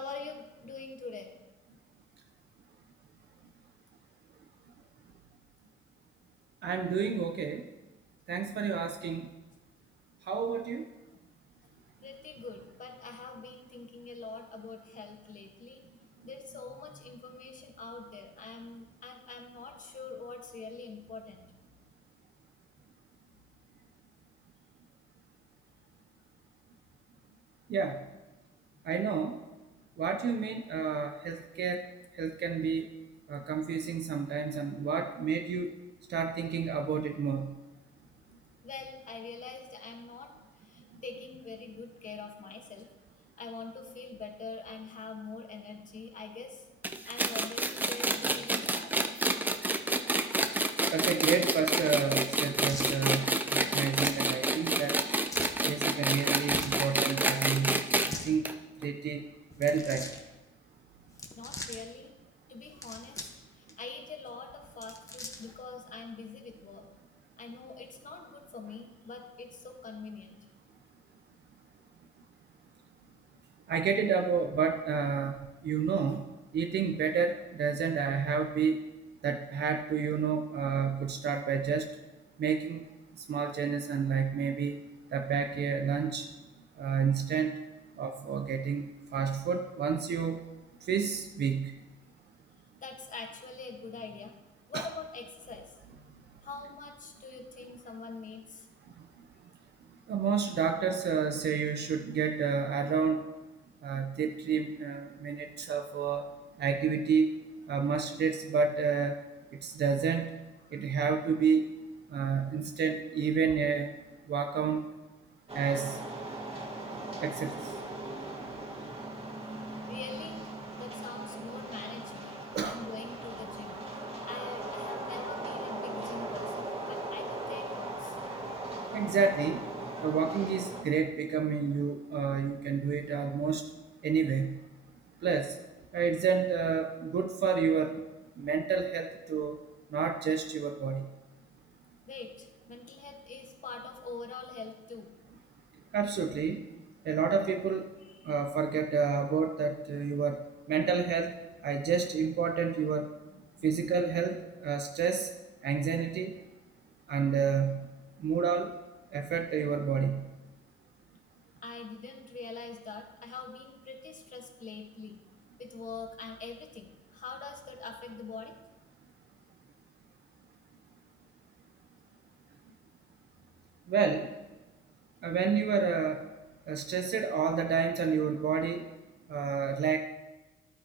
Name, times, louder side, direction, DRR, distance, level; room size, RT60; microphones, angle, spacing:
voice 1, 0.0-1.3 11.6-11.7 12.0-15.8 16.2-21.5 28.7-28.9 38.6-40.3 40.6-42.9 43.4-46.7 47.1-49.1 61.3-62.1 62.5-66.9 67.4-70.4 92.8-94.3 94.7-95.7 96.4-98.7 110.7-110.9 119.5-120.4 120.8-128.2 142.0-145.1 148.0-148.3 153.3-153.8 161.6-165.2 165.6-168.5, left 4 dB, 40° left, 4 dB, 1.5 m, -44 dB
voice 2, 6.6-7.6 8.3-9.3 10.3-10.8 27.7-28.0 28.9-29.3 30.0-31.8 32.2-32.8 33.3-35.7 36.1-37.5 50.9-53.3 53.5-54.9 55.7-57.8 58.1-58.5 58.8-59.2 59.6-60.1 73.7-75.3 75.6-76.2 76.5-78.8 79.2-81.9 82.4-82.8 83.3-84.8 85.1-86.2 86.8-87.6 88.0-88.9 89.1-90.4 90.9-91.7 94.7-94.9 100.1-103.2 103.8-106.2 106.6-107.3 107.7-109.2 109.6-110.3 110.7-111.6 112.1-113.9 114.3-114.8 115.5-116.0 117.2-117.7 122.6-122.8 128.9-129.6 130.0-133.6 134.0-134.6 135.2-135.5 135.9-137.9 138.4-139.5 139.9-141.1 145.9-146.6 147.0-147.9 148.3-150.4 150.7-151.3 151.6-153.1 153.6-155.3 155.6-156.3 157.1-157.8 158.2-158.7 159.1-160.2 173.9-174.3 175.2-176.2 176.7-178.8 179.3-180.0, right 6 dB, 60° right, 5 dB, 0.7 m, -30 dB
sound 1, 46.8-58.1 58.4-58.5 58.8-58.9 59.8-59.9, right 2 dB, 10° right, 0.6 m, -28 dB
sound 2, 52.7-53.0 53.9-54.2 55.3-55.6 56.4-56.8 57.9-58.3 59.5-60.2 61.1-61.8 62.6-63.4 63.7-63.8 64.6-65.6, left 2 dB, 15° left, 1.2 m, -42 dB
sound 3, 115.5-130.8, right 2 dB, 30° right, 2.0 m, -39 dB
11.5 x 8.8 x 3.0 m, 1.1 s
cardioid pair, 90°, 20 cm